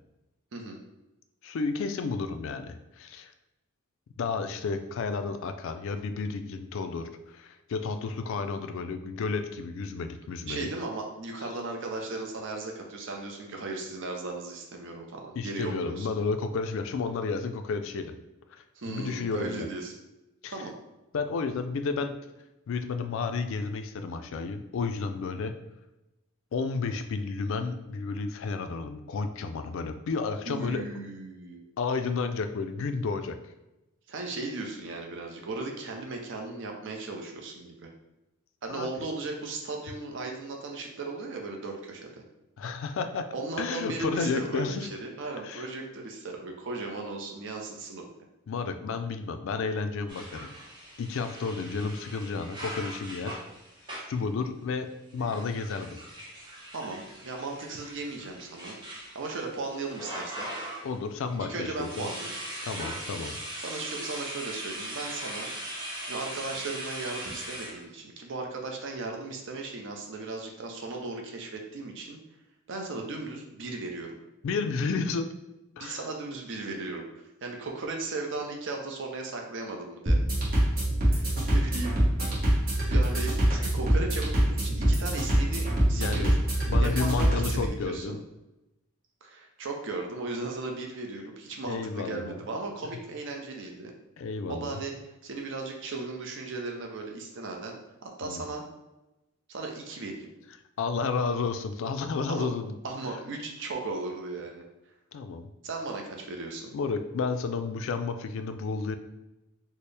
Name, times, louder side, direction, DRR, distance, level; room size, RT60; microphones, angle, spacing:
voice 1, 1.4-3.3 4.2-10.7 15.4-18.2 18.5-19.7 20.4-20.5 21.1-22.2 22.7-25.6 26.5-30.8 31.8-33.4 38.7-39.0 42.6-43.3 43.6-44.9 45.4-45.7 48.5-50.5 51.0-53.4 54.1-56.0 60.8-62.1 62.6-63.4 74.4-75.3 75.8-76.0 85.9-86.4 86.7-88.2 91.6-92.4 94.2-94.8 98.2-98.4 100.8-102.8 105.1-105.5 106.7-109.0, left 4 dB, 60° left, 8 dB, 0.3 m, -32 dB
voice 2, 10.5-16.1 18.8-19.9 20.5-20.8 30.5-31.6 34.1-37.9 38.6-42.2 43.3-48.1 56.7-58.8 59.1-60.5 61.4-62.4 63.6-65.5 66.0-72.2 72.7-74.2 75.7-77.1 77.4-80.3 81.1-82.0 82.9-86.4 86.8-88.2 89.2-93.9 94.5-94.9 95.2-97.8 98.0-98.6 99.5-100.3 102.3-102.5 102.8-104.6 105.6-106.7, right 3 dB, 55° right, 1 dB, 0.5 m, -36 dB
sound 1, 50.1-54.2 55.1-61.0 61.3-67.8, right 1 dB, 20° right, 0.7 m, -40 dB
sound 2, 80.1-87.7, right 1 dB, 40° right, 1.1 m, -25 dB
4.2 x 2.0 x 3.3 m, 0.97 s
head